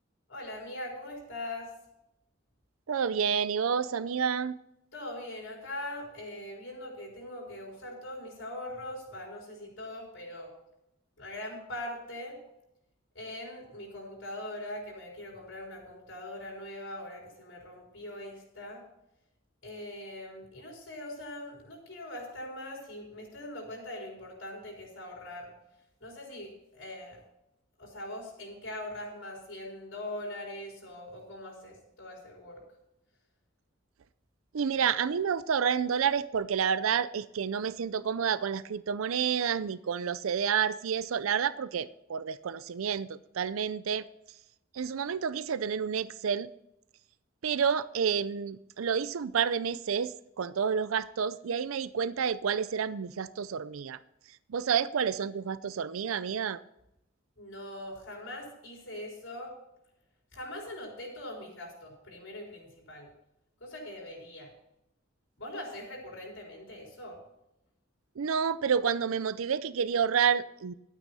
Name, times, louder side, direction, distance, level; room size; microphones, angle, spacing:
voice 1, 0.3-1.7 4.9-10.5 11.2-12.4 13.1-18.8 19.6-25.5 26.0-27.2 27.8-32.6 57.4-59.5 60.3-63.1 63.6-64.5 65.4-67.2, left 1 dB, 70° left, 4.3 m, -42 dB
voice 2, 2.9-4.6 34.5-44.1 44.7-46.5 47.4-54.0 54.5-56.6 68.2-70.7, right 7 dB, 90° right, 0.5 m, -29 dB
12.5 x 9.1 x 4.2 m
head